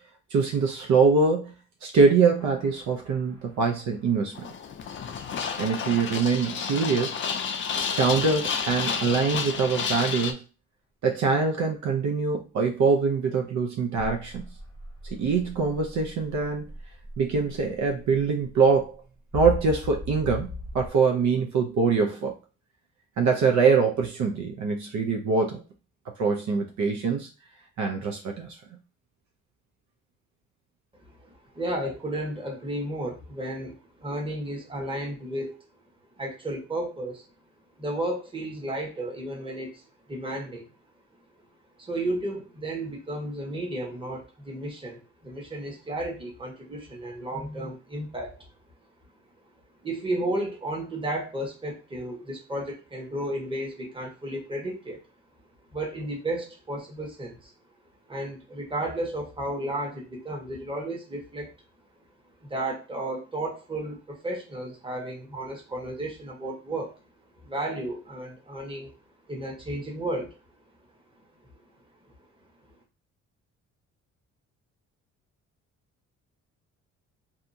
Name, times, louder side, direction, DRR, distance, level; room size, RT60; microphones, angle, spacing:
voice 1, 0.3-1.5 1.8-4.5 5.6-7.2 7.9-10.4 11.0-14.4 15.1-16.7 17.2-19.0 19.3-20.5 20.7-22.3 23.2-25.6 26.2-27.3 27.8-28.6, right 5 dB, 70° right, 3 dB, 0.6 m, -24 dB
sound 1, 2.3-4.8 7.3-7.4 14.0-20.9, left 3 dB, 15° left, 0.9 m, -40 dB
sound 2, 4.3-10.3, left 6 dB, 40° left, 0.4 m, -31 dB
voice 2, 31.0-35.6 36.2-37.2 37.8-40.7 41.8-48.5 49.8-55.0 55.7-57.5 58.1-61.5 62.4-67.0 67.4-68.9 69.3-70.4, right 1 dB, 15° right, 0 dB, 1.1 m, -33 dB
2.8 x 2.3 x 2.6 m, 0.32 s
cardioid pair, 90°, 30 cm